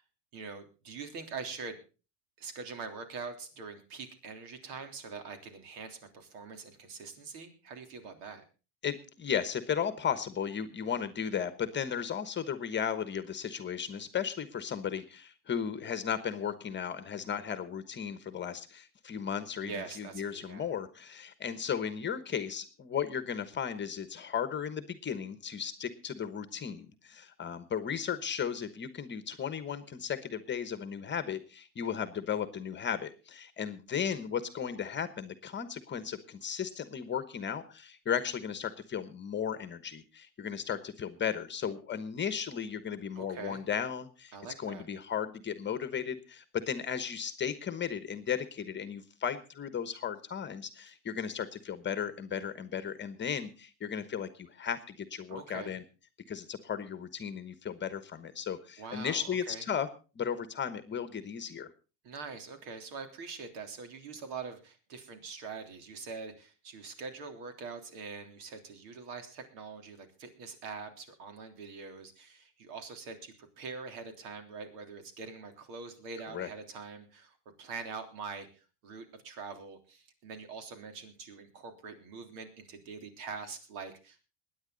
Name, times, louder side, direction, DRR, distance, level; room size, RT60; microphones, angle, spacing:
voice 1, 0.3-1.8 2.4-8.4 19.6-20.7 43.1-43.6 44.3-44.9 55.3-55.8 58.8-59.6 62.0-84.2, right 4 dB, 75° right, 6 dB, 3.5 m, -44 dB
voice 2, 8.8-55.8 56.3-59.9 60.1-61.7 76.3-76.5, left 8 dB, 25° left, 12 dB, 1.1 m, -35 dB
22.0 x 9.7 x 3.9 m, 0.33 s
supercardioid pair, 135°, 47 cm